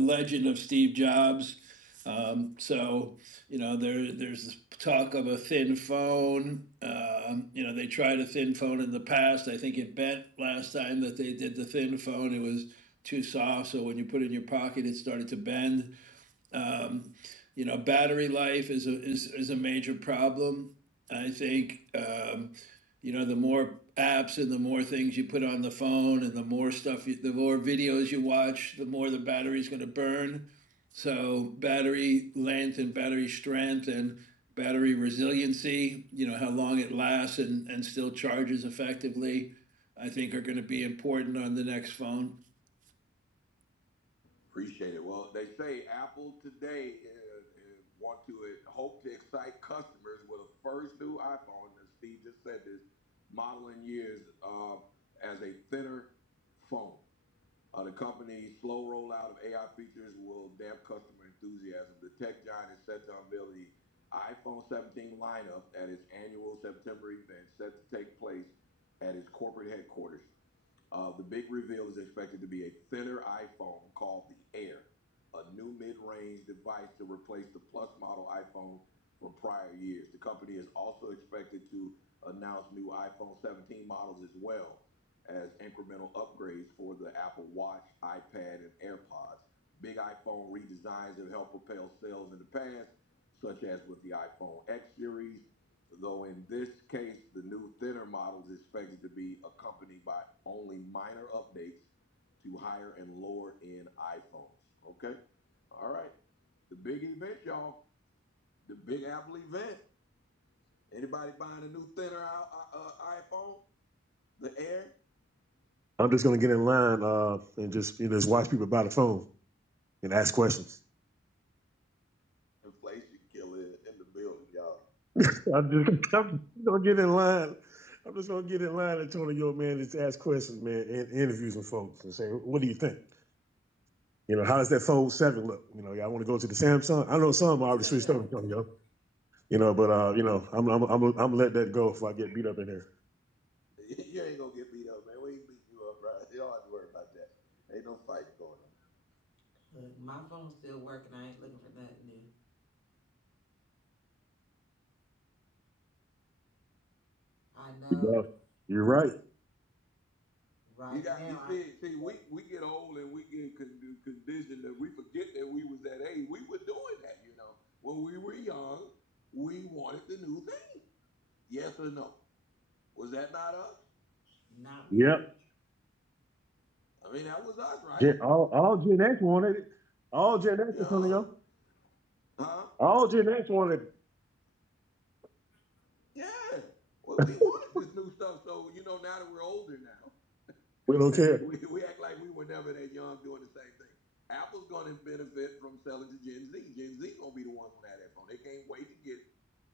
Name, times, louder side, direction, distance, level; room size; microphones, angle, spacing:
voice 1, 0.0-1.8 2.0-12.6 13.0-16.1 16.5-20.7 21.1-22.7 23.0-30.4 30.9-34.1 34.6-39.5 40.0-42.3, right 3 dB, 40° right, 0.9 m, -30 dB
voice 2, 44.5-52.8 53.3-54.8 55.2-56.1 56.6-57.0 57.7-63.7 64.1-68.5 69.0-70.3 70.9-74.8 75.3-78.8 79.2-81.9 82.2-84.8 85.2-89.4 89.8-92.9 93.3-95.4 95.9-101.9 102.4-104.5 104.8-105.2 105.7-106.1 106.7-107.8 108.7-109.8 110.9-113.6 114.4-114.9 122.6-124.8 143.8-147.3 147.7-148.7 160.9-167.5 167.8-168.9 169.3-170.8 171.5-172.1 173.0-173.7 177.0-178.1 180.7-181.2 182.4-182.7 186.1-186.7 187.0-190.1 191.1-193.9 194.3-199.2, left 2 dB, 55° left, 0.8 m, -41 dB
voice 3, 116.0-119.2 120.0-120.8 125.2-126.3 126.6-133.0 134.3-138.6 139.5-142.8 157.9-158.2 158.7-159.1 174.9-175.2 178.0-179.6 180.1-181.3 182.8-183.8 187.2-187.5 190.9-191.4, right 1 dB, 15° right, 0.5 m, -27 dB
voice 4, 137.7-138.5 141.8-141.9 149.7-152.3 157.5-158.2 160.7-161.6 161.8-162.1 174.5-175.2, equal, 80° left, 6.2 m, -47 dB
11.5 x 9.1 x 3.8 m
head